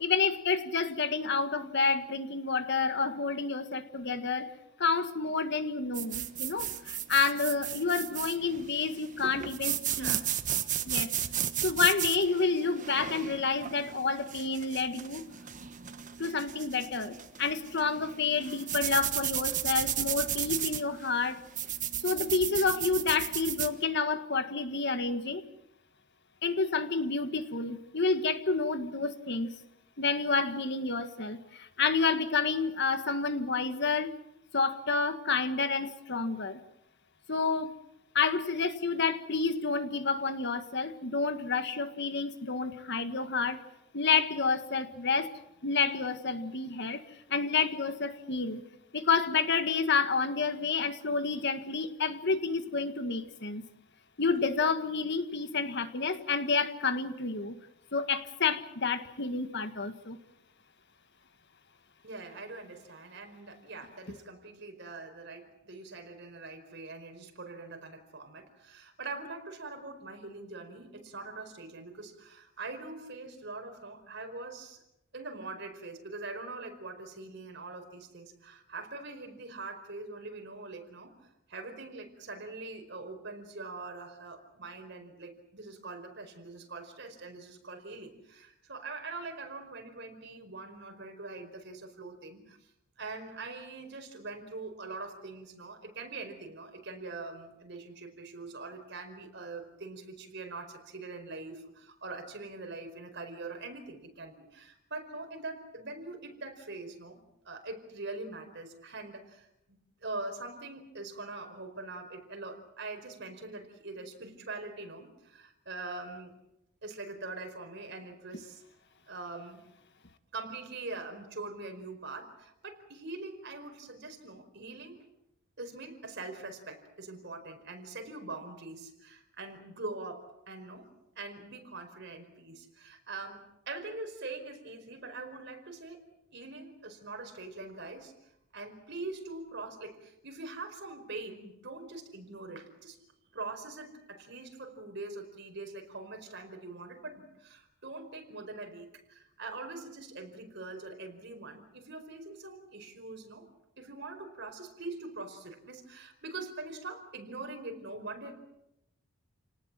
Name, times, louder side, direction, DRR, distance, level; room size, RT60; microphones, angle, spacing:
voice 1, 0.0-4.5 4.8-10.2 10.9-11.1 11.6-15.2 16.2-21.4 22.0-25.4 26.4-29.5 30.0-34.1 34.5-36.6 37.3-37.7 38.2-43.6 43.9-45.3 45.6-47.0 47.3-48.6 48.9-53.6 54.2-57.6 57.9-60.2, left 4 dB, 55° left, 10 dB, 1.7 m, -29 dB
sound 1, 5.9-23.7, right 10 dB, 40° right, 1.3 m, -34 dB
voice 2, 9.9-10.3 62.0-74.8 75.1-92.6 93.0-107.2 107.4-116.4 116.8-118.6 119.1-119.6 120.3-125.0 125.6-130.9 131.1-136.0 136.3-138.1 138.5-143.0 143.3-153.5 153.8-158.3, right 3 dB, 60° right, 5 dB, 4.9 m, -43 dB
29.5 x 19.0 x 7.6 m, 0.84 s
head